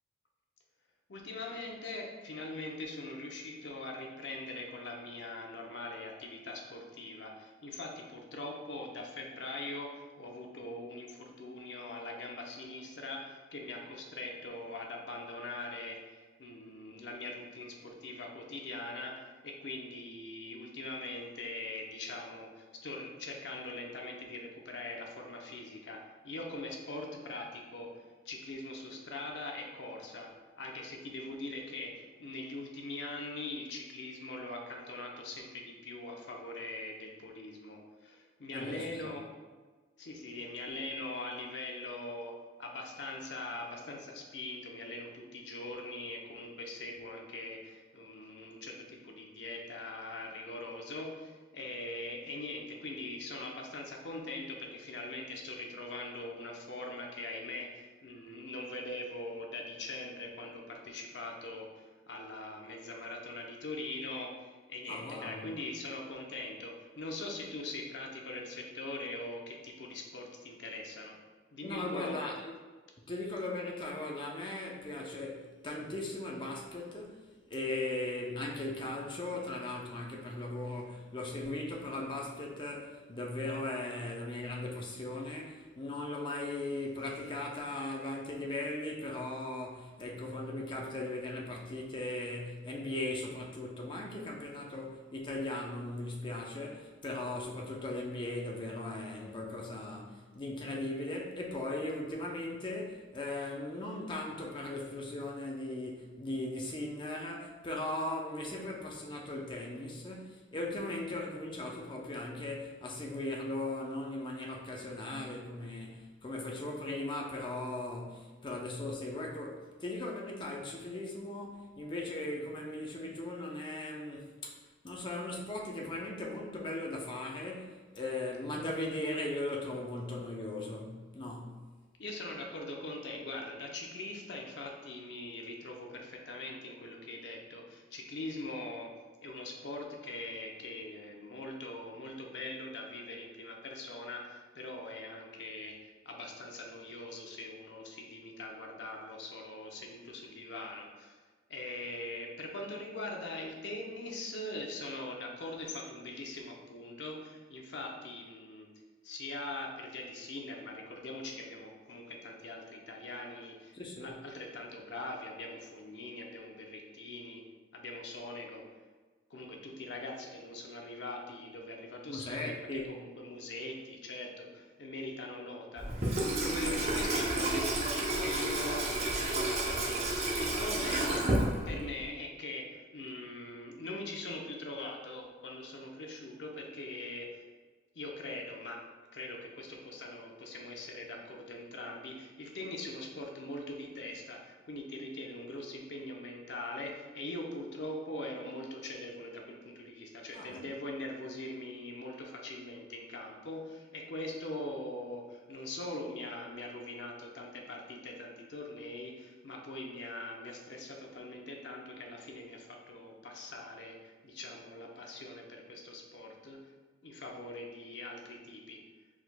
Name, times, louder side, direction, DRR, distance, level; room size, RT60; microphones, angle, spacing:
voice 1, 1.1-19.1 19.4-27.9 28.2-30.3 30.6-39.3 40.0-42.3 42.6-71.2 71.5-72.3 132.0-138.9 139.2-151.2 151.5-158.7 159.0-167.4 167.7-168.6 169.3-175.9 176.4-178.8 179.1-181.3 181.7-187.4 187.9-188.8 189.1-216.6 217.0-218.8, left 2 dB, 90° left, 1 dB, 0.7 m, -42 dB
voice 2, 38.5-39.0 64.9-65.4 71.6-72.5 73.1-124.6 124.8-131.7 163.7-164.1 172.1-172.9 200.3-200.6, left 2 dB, 25° left, -1 dB, 0.6 m, -38 dB
Water tap faucet / Sink (filling or washing), 175.8-182.0, right 1 dB, 40° right, 0.7 m, -31 dB
4.8 x 4.1 x 2.2 m, 1.3 s
head